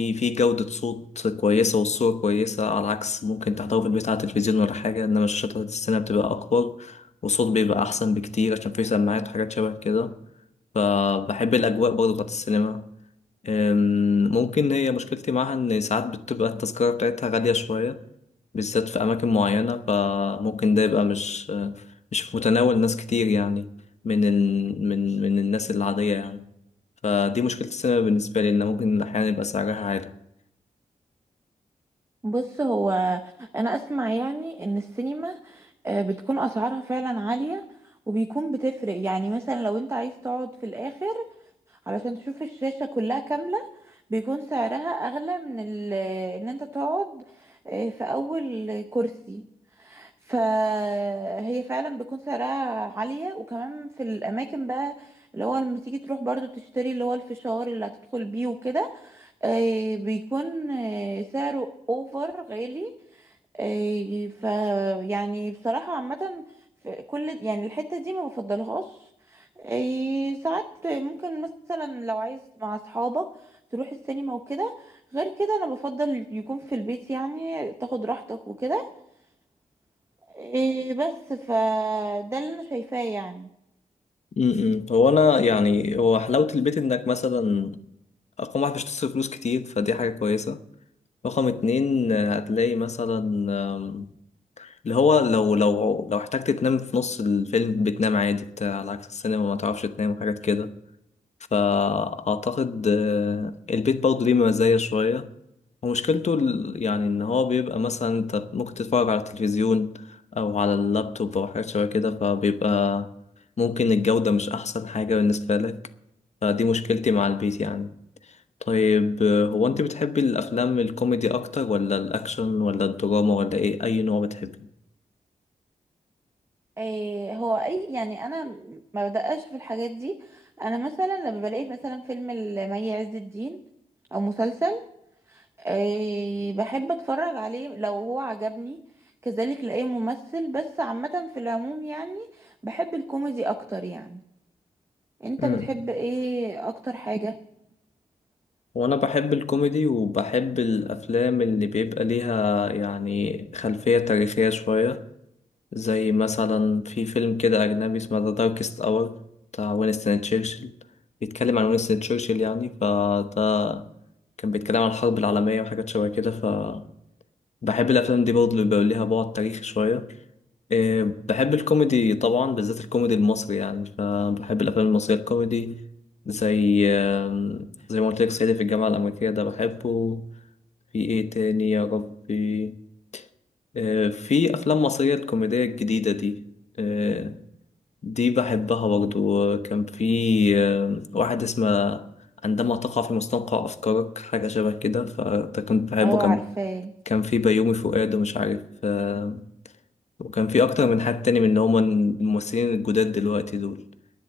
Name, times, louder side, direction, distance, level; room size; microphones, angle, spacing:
voice 1, 0.0-10.1 10.7-12.8 13.4-18.0 18.5-21.8 22.1-23.7 24.0-26.5 27.0-30.1 84.4-87.8 88.4-90.6 91.2-94.1 94.6-100.7 101.5-105.3 105.8-113.1 113.6-115.8 116.4-117.9 118.6-124.5 145.4-145.7 148.7-155.0 155.7-159.2 159.5-160.7 161.2-163.8 164.4-166.8 167.6-170.1 170.7-175.8 176.3-180.2 180.9-182.7 183.1-183.3 183.7-186.4 186.8-187.4 188.0-192.1 192.4-196.4 197.1-199.4 200.2-203.8, left 5 dB, 50° left, 0.9 m, -23 dB
voice 2, 32.2-41.2 41.7-49.4 49.8-66.4 66.8-78.9 80.3-83.5 126.8-133.6 134.1-134.8 135.3-144.2 145.2-147.3 196.0-196.9, right 2 dB, 20° right, 0.8 m, -29 dB
11.0 x 10.0 x 8.3 m
wide cardioid pair, 135°, 15 cm